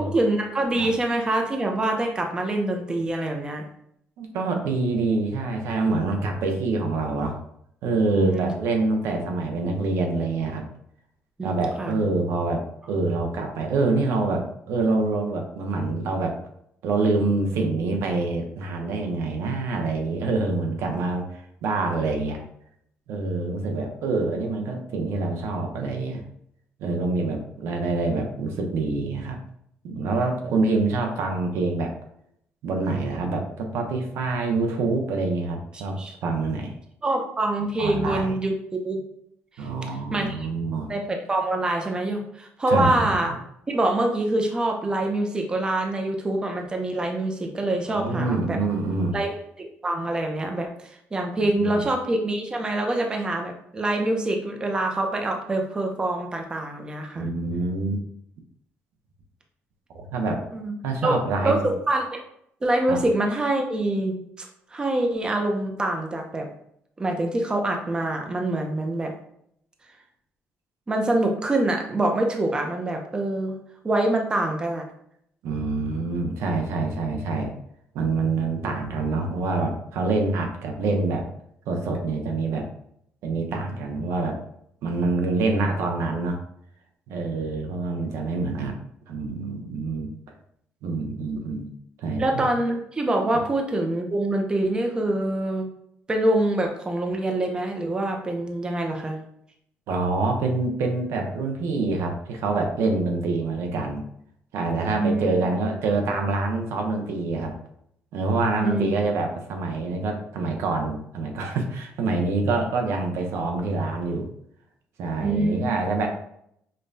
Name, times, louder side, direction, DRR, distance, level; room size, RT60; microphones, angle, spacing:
voice 1, 0.0-3.7 8.1-8.5 11.4-12.0 36.0-36.1 37.0-39.0 39.6-39.7 40.1-40.5 40.9-43.3 43.7-48.6 49.1-50.7 51.1-57.3 60.5-60.8 61.0-62.2 62.6-66.5 67.0-69.1 70.9-73.6 73.8-74.8 92.2-95.7 96.1-99.2 104.9-105.3 108.6-108.9 115.2-115.7 116.0-116.1, right 1 dB, 20° right, 2 dB, 0.5 m, -25 dB
voice 2, 4.2-7.4 7.8-10.6 11.4-16.4 16.8-22.4 23.1-26.2 26.8-29.4 29.8-31.9 32.6-36.7 37.8-38.3 39.6-40.9 42.7-43.2 47.9-49.2 51.6-51.8 57.1-58.0 59.9-60.4 60.8-61.7 62.9-63.0 75.4-77.5 77.9-81.3 81.7-82.6 83.2-84.4 84.8-86.4 87.1-88.8 89.1-90.1 90.8-91.7 92.0-92.5 99.9-104.0 104.5-107.6 108.1-114.3 115.0-116.1, right 3 dB, 75° right, 3 dB, 0.7 m, -26 dB
5.3 x 2.2 x 2.6 m, 0.72 s
cardioid pair, 130°, 5 cm